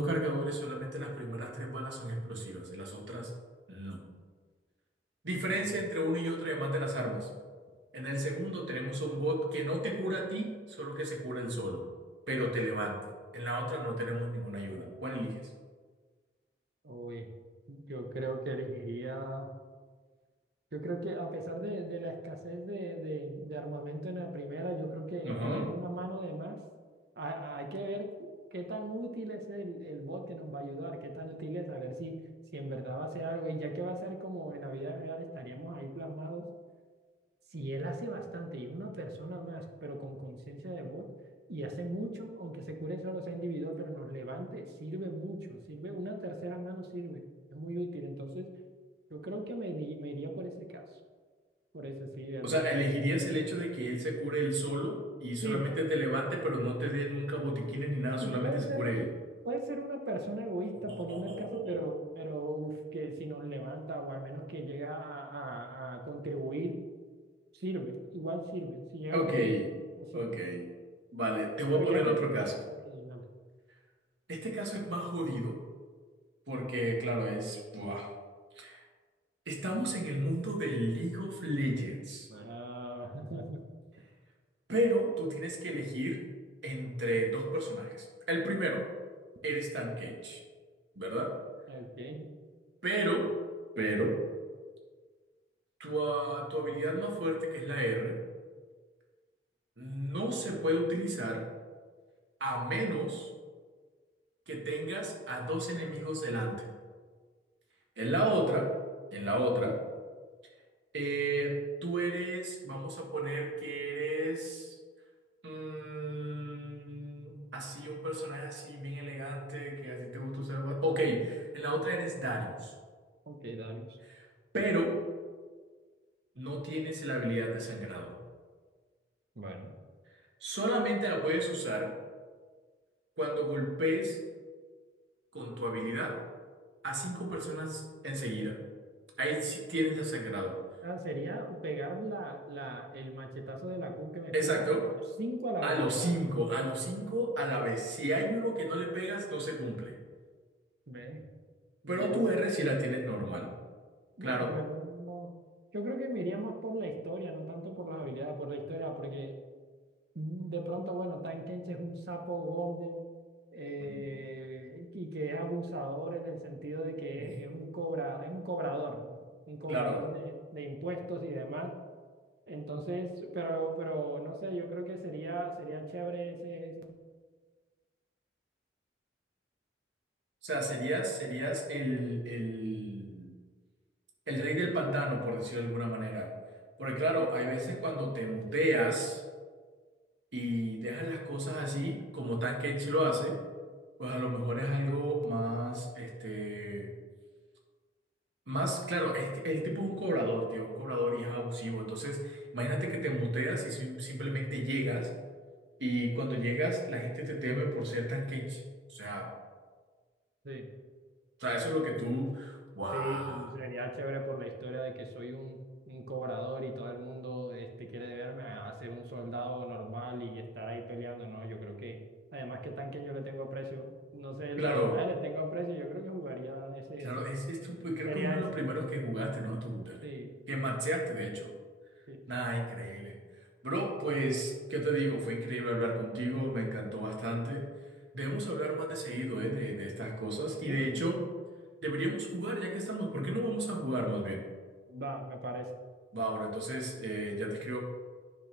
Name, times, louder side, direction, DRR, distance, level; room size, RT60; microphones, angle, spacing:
voice 1, 0.0-3.3 3.7-4.0 5.2-7.3 7.9-11.8 12.3-13.0 13.3-15.4 25.2-25.6 52.4-59.1 60.9-61.8 69.1-69.6 70.1-70.6 71.1-72.5 74.3-75.6 76.5-78.1 78.6-78.8 79.5-82.3 84.7-86.2 86.6-88.8 89.4-90.4 91.0-91.3 92.8-93.2 93.8-94.1 95.8-98.2 99.8-101.4 102.4-103.3 104.5-106.7 108.0-108.7 109.1-109.8 110.9-111.5 111.8-114.8 115.4-122.7 124.1-124.2 124.5-124.9 126.4-128.2 130.4-131.9 133.2-134.2 135.3-136.2 136.8-138.6 139.2-140.5 144.3-144.8 145.6-149.9 151.9-153.5 154.2-154.5 163.8-164.1 167.2-167.3 169.7-170.0 180.4-183.3 184.3-186.3 186.8-189.2 190.3-193.3 194.0-196.9 198.5-205.1 205.8-208.6 208.9-209.3 211.4-213.4 224.6-225.0 227.0-230.0 230.5-231.5 232.3-233.2 233.6-237.6 238.1-241.2 241.8-244.4 246.1-247.8, right 1 dB, 85° right, 0 dB, 1.7 m, -33 dB
voice 2, 16.8-17.3 17.7-19.5 20.7-26.6 27.2-28.1 28.5-32.2 32.5-36.4 37.5-41.0 41.5-47.2 47.5-48.5 49.1-50.8 51.7-52.7 55.4-55.8 58.2-58.9 59.4-66.7 67.5-69.5 70.0-70.4 71.7-72.3 72.8-73.2 82.3-83.6 91.7-92.3 123.3-124.0 129.4-129.7 140.8-144.6 145.2-146.1 150.9-151.2 151.8-152.3 154.2-155.3 155.7-159.4 160.1-163.0 163.5-171.7 172.5-176.8 210.4-210.6 212.9-215.6 215.9-222.0 222.3-227.4 228.0-228.4 230.0-230.3 232.1-232.2 240.6-241.0 244.9-245.7, right 1 dB, 60° right, 4 dB, 1.0 m, -38 dB
9.8 x 6.0 x 3.4 m, 1.5 s
head